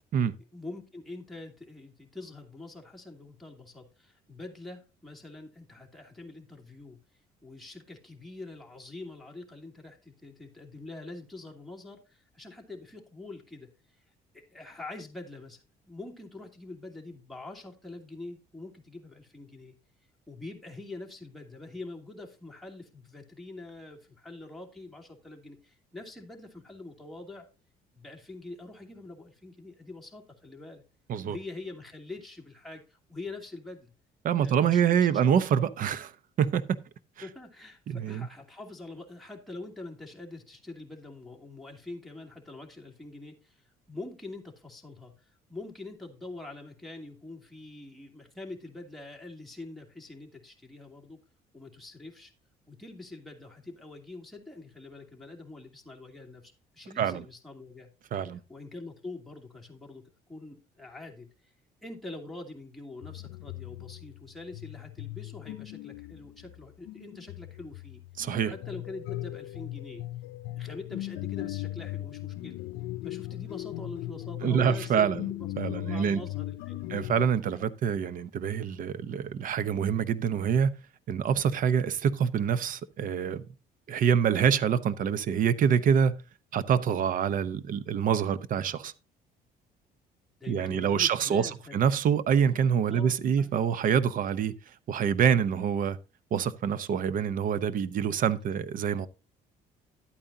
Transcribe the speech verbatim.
إمم. ممكن أنت ت ت تظهر بمظهر حسن بمنتهى البساطة، بدلة مثلًا أنت هت هتعمل interview والشركة الكبيرة العظيمة العريقة اللي أنت رايح تت ت تقدّم لها لازم تظهر بمظهر عشان حتى يبقى في قبول كده. آآ عايز بدلة مثلًا، ممكن تروح تجيب البدلة دي بعشرة آلاف جنيه وممكن تجيبها بألفين جنيه، وبيبقى هي نفس البدلة، بقى هي موجودة في محل في فاترينا في محل راقي بعشرة آلاف جنيه، نفس البدلة في محل متواضع بألفين جنيه، أروح أجيبها من أبو ألفين جنيه، أدي بساطة خلّي بالك، مضبوط. وهي، هي ما خلّيتش بالحاجة وهي نفس البدلة، لأ ما يعني طالما هي، مش هي مش يبقى عشان نوفّر بقى. ف ه يعني هتحافظ على ب حتى لو أنت ما أنتاش قادر تشتري البدلة أم أم ألفين كمان حتى لو معاكش الألفين جنيه، ممكن أنت تفصّلها، ممكن أنت تدوّر على مكان يكون فيه م خامة البدلة أقل سِنّة بحيث إن أنت تشتريها برضه وما تُسرفش وتلبس البدلة وهتبقى وجيه، وصدّقني خلّي بالك البني آدم هو اللي بيصنع الوجاهة لنفسه، مش اللبس اللي فعلًا، بيصنع له الوجاهة، فعلًا. وإن كان مطلوب برضُك عشان برضُك أكون عادل. أنت لو راضي من جوّه ونَفْسك راضية وبسيط وسَلِس، اللي هتلبسه هيبقى شكلك حلو، شكله أ أنت شكلك حلو فيه، صحيح. حتى لو كانت بدلة بألفين جنيه، خامتها مش قد كده بس شكلها حلو مش مشكلة، فشُفت دي بساطة والّا مش بساطة؟ أهو لأ ده استخدام فعلًا، فعلًا. البساطة على يعني المظهر الحلو. آآ فعلًا أنت لفتت يعني انتباهي ل ل لحاجة مهمة جدًا، وهي إن أبسط حاجة الثقة بالنفس آآ هي ما لهاش علاقة أنت لابس إيه، هي كده، كده هتطغى على ال ال المظهر بتاع الشخص. ده يعني بدون لو أي الشخص كلام واثق في خل نفسه أيًا كان هو آه. لابس إيه، فهو هيطغى عليه وهيبان إن هو واثق في نفسه، وهيبان إن هو ده بيدّي له سَمْت زي ما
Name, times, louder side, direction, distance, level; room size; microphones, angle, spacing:
voice 1, 0.5-7.0 7.4-13.7 14.3-19.7 20.3-27.5 27.9-30.8 31.2-33.9 34.4-35.2 37.2-51.2 51.5-52.3 52.7-57.9 58.2-61.5 61.8-68.0 68.4-70.0 70.6-72.6 73.0-75.5 75.7-76.9 77.4-77.8 90.4-91.8 92.9-93.1 93.4-93.5, left 2 dB, ahead, 2.6 m, -44 dB
voice 2, 34.2-36.1 36.4-36.8 37.9-38.3 57.0-57.2 58.1-58.4 68.2-68.5 74.4-75.2 75.6-76.2 76.9-80.7 81.1-83.4 83.9-86.2 86.5-88.9 90.5-94.5 94.9-96.0 96.3-99.1, right 8 dB, 55° right, 0.8 m, -26 dB
sound 1, 63.0-77.3, left 17 dB, 90° left, 0.4 m, -38 dB
12.0 x 8.9 x 2.7 m
cardioid pair, 110°, 17 cm